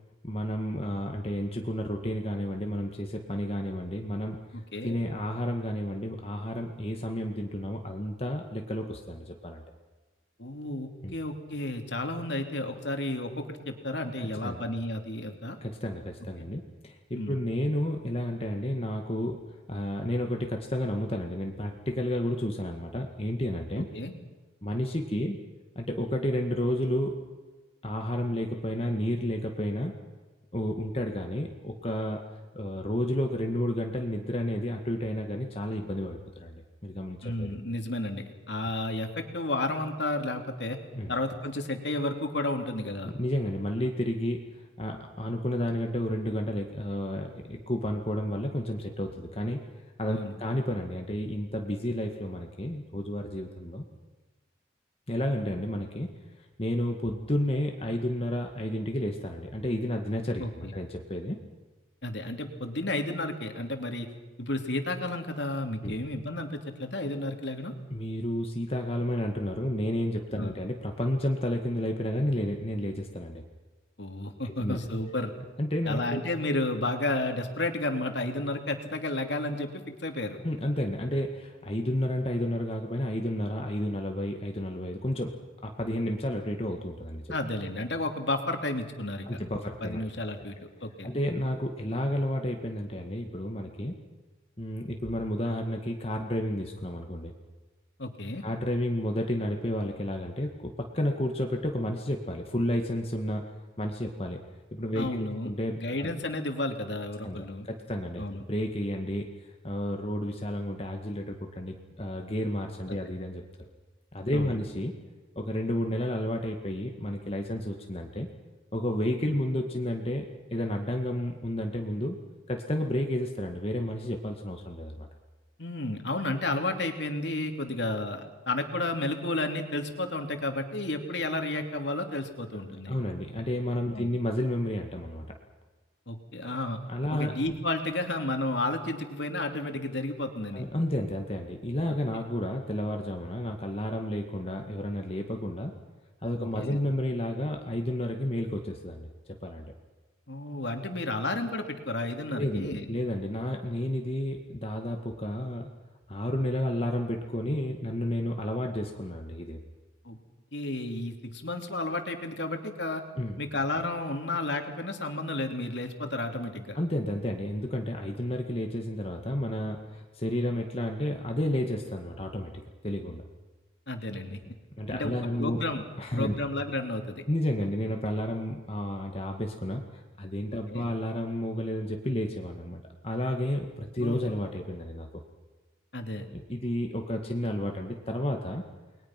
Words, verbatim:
మనం ఆహ్, అంటే ఎంచుకున్న రొటీన్ గానివ్వండి, మనం చేసే పని గానివ్వండి, మనం ఓకే. తినే ఆహారం గానివ్వండి, ఆహారం ఏ సమయం తింటున్నామో అదంతా లెక్కలోకొస్తదండి చెప్పాలంటే. ఓహ్! హ్మ్. ఓకే. ఓకే. చాలా ఉందయితే. ఒకసారి ఒక్కొక్కటి చెప్తారా? అంటే ఎలా ఖచ్చితంగా. పని అది అంతా? ఖచ్చితంగా. ఖచ్చితంగా ఓకే. అండి. ఇప్పుడు హ్మ్. నేను ఎలా అంటే అండి, నాకు ఆహ్, నేనొకటి ఖచ్చితంగా నమ్ముతానండి. నేను ప్రాక్టికల్‌గా గూడా చూసాననమాట. ఏంటి అనంటే, ఓకే. మనిషికి అంటే ఒకటి, రెండు రోజులు ఆహారం లేకపోయినా, నీరు లేకపోయినా ఉ ఉంటాడు కానీ, ఒక ఆహ్, రోజులో ఒక రెండు, మూడు గంటలు నిద్ర అనేది అటు ఇటు అయినా గానీ చాలా ఇబ్బంది పడిపోతారండి. మీరు హ్మ్. గమనించట్లేదు. నిజమేనండి. ఆ ఎఫెక్ట్ వారమంతా లేకపోతే హ్మ్. తర్వాత కొంచెం సెట్ అయ్యే వరకు కూడా ఉంటుంది గదా! నిజంగానే. మళ్ళీ తిరిగి ఆహ్, అనుకున్న దానికంటే ఓ రెండు గంటలు ఎక్ ఆహ్, ఎక్కువ పనుకోవడం వల్ల కొంచెం సెట్ అవుతది. కానీ అదంతా అవును. కాని పనండి. అంటే ఇంత బిజీ లైఫ్‌లో మనకి రోజువారీ జీవితంలో ఎలాగంటే అండి మనకి నేను పొద్దున్నే ఐదున్నర, ఐదుకి లేస్తానండి. అంటే ఇది నా దినచర్య ఓకే. అనమాట నేను చెప్పేది. అదే. అంటే పొద్దున్నే 5:30కే అంటే మరి ఇప్పుడు శీతాకాలం కదా! హ్మ్. మీకేమి ఇబ్బంది అనిపించట్లేదా 5:30కి లెగడం? మీరు శీతాకాలం అని అంటున్నారు. నేనేం ఆ! చెప్తానంటే అండి ప్రపంచం తలకిందులైపోయినా గాని నేను నేను లేచేస్తానండి. ఓహ్! పొద్దున్నే. సూపర్. అంటే చాలా నాకు అంటే మీరు బాగా డెస్పరేట్‌గా అన్నమాట. 5:30కి ఖచ్చితంగా లెగాలని చెప్పి ఫిక్స్ అయిపోయారు. హ్మ్. అంతే అండి. అంటే ఐదున్నర అంటే ఐదున్నర కాకపోయినా ఐదున్నర, ఐదు నలభై, ఐదు నలభై ఐదు కొంచెం ఆ పదిహేను నిమిషాలు అటు ఇటు అవుతూ ఉంటదండి చెప్పాలంటే. అదేలెండి. అంటే ఒక బఫర్ టైమ్ ఇచ్చుకున్నారిక. అంతే ఒక పర్ఫెక్ట్ పది టైమ్ అండి. నిమిషాలు అటు ఇటు. ఓకే. అంటే నాకు ఎలాగ అలవాటయిపోయిందంటే అండి ఇప్పుడు మనకి హ్మ్. ఇప్పుడు మనం ఉదాహరణకి car driving తీసుకున్నామనుకోండి. Okay. Car driving మొదటి నడిపే వాళ్ళకి ఎలాగంటే కు పక్కన కూర్చోపెట్టి ఒక మనిషి చెప్పాలి. ఫుల్ లైసెన్స్ ఉన్న మనిషి చెప్పాలి. ఇప్పుడు వెహికల్ అవును. తీసుకుంటే ఆహ్, గైడెన్స్ అనేది ఇవ్వాలి కదా! ఎవరో ఖచ్చితంగా. ఒకళ్ళు. ఖచ్చితంగా అండి. అవును. బ్రేకెయ్యండి, ఆహ్, రోడ్ విశాలంగా ఉంటే యాక్సిలరేటర్ కొట్టండి, ఆహ్, గేర్ మార్చండి అదే. అది ఇది అని చెప్తారు. అదే అవును. మనిషి ఒక రెండు, మూడు నెలలు అలవాటైపోయి మనకి లైసెన్స్ వచ్చిందంటే, ఒక వెహికల్ ముందొచ్చిందంటే, ఏదైనా అడ్డంగం ఉందంటే ముందు ఖచ్చితంగా బ్రేక్ ఏసేస్తాడండి. వేరే మనిషి చెప్పాల్సిన అవసరం లేదనమాట. హ్మ్. అవును. అంటే అలవాటయిపోయింది. కొద్దిగా తనకు కూడా మెళకువలన్నీ తెలిసిపోతూ ఉంటాయి కాబట్టి, ఎప్పుడు ఎలా రియాక్ట్ అవ్వాలో తెలిసిపోతూ ఉంటుంది. అవునండి. అంటే మనం అవును. దీన్ని మజిల్ మెమరీ అంటామనమాట. ఓకే. ఆ! అలా ఓకే. డిఫాల్ట్‌గా మనం ఆలోచించకపోయినా ఆటోమేటిక్‌గా జరిగిపోతుందని. అంతే, అంతే, అంతే అండి. ఇలాగ నాకు గూడా తెల్లవారుజామున నాకు అలారం లేకుండా, ఎవరైనా లేపకుండా అదొక ఓకే. మజిల్ మెమరీ లాగా 5:30కి మేలుకొచ్చేస్తదండి చెప్పాలంటే. ఓహ్! అంటే మీరు అలారం కూడా పెట్టుకోరా లేదు, 5:30కి? లేదు. లేదండి. నా నేనిది దాదాపు ఒక ఆరు నెలలు అలారం పెట్టుకొని నన్ను నేను అలవాటు జేసుకున్నా అండి ఇది. ఓకే. ఈ ఆరు మంత్స్‌లో అలవాటయిపోయింది కాబట్టి, ఇక హ్మ్. మీకు అలారం ఉన్నా, లేకపోయినా సంబంధం లేదు. మీరు లేచిపోతారు ఆటోమేటిక్‌గా. అంతే, అంతే, అంతే అండి. ఎందుకంటే 5:30కి లేచేసిన తర్వాత మన శరీరం ఎట్లా అంటే అదే లేచేస్తదనమాట ఆటోమేటిక్‌గా తెలియకుండా. అదేలెండి. అంటే అంటే ఒక అలారము ప్రోగ్రామ్, ప్రోగ్రామ్‌లాగా రన్ అవుతది. నిజంగా అండి. నేనప్పుడు అలారం ఆహ్, అంటే ఆపేసుకున్నా. ఓకే. అదేంటబ్బా! అలారం మోగలేదని చెప్పి లేచేవాడిననమాట. అలాగే ప్రతిరోజు ఓహ్! అలవాటయిపోయిందండి నాకు. అదే. ఇది ఒక చిన్న అలవాటండి. తర్వాత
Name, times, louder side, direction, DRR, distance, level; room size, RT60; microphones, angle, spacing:
voice 1, 0.2-4.4 4.8-9.6 11.0-11.2 14.2-14.6 15.6-19.4 19.7-23.9 24.6-25.4 25.8-27.2 27.8-29.9 30.5-32.2 32.5-37.6 41.0-41.1 43.0-44.5 44.8-49.6 50.0-53.8 55.1-56.1 56.6-61.4 65.8-66.0 67.9-73.4 74.4-74.8 75.6-76.2 80.4-85.3 85.6-87.2 89.3-90.0 91.0-94.0 94.6-97.3 98.4-103.4 103.8-104.4 104.7-106.1 107.2-109.3 109.6-113.4 114.1-115.0 115.4-118.3 118.7-122.2 122.5-125.1 132.9-135.3 136.9-137.3 140.5-145.7 146.2-149.1 149.4-149.7 152.3-155.7 156.1-159.6 163.2-163.4 166.8-172.5 172.8-173.2 174.8-175.6 176.0-176.4 177.3-185.2 186.3-188.7, left 1 dB, 30° left, 3 dB, 1.9 m, -31 dB
voice 2, 4.5-4.9 10.4-15.6 16.4-16.5 17.1-17.4 23.9-24.1 37.2-40.8 41.1-43.1 50.1-50.4 60.4-60.7 62.0-64.1 64.4-67.7 70.4-70.5 74.0-75.3 75.9-80.4 87.3-89.3 89.8-91.1 98.0-98.4 104.9-107.7 108.2-108.4 112.9-113.0 114.3-114.6 125.6-133.0 133.9-134.1 136.1-136.8 137.1-140.6 142.1-142.2 146.4-146.8 150.3-152.9 160.0-160.2 160.5-163.0 163.4-166.8 173.9-174.4 174.9-175.1 175.4-175.8 176.1-177.2 180.7-180.9 184.0-184.2 185.9-186.3, left 2 dB, 70° left, 5 dB, 2.9 m, -32 dB
29.5 x 21.5 x 6.0 m, 1.3 s
head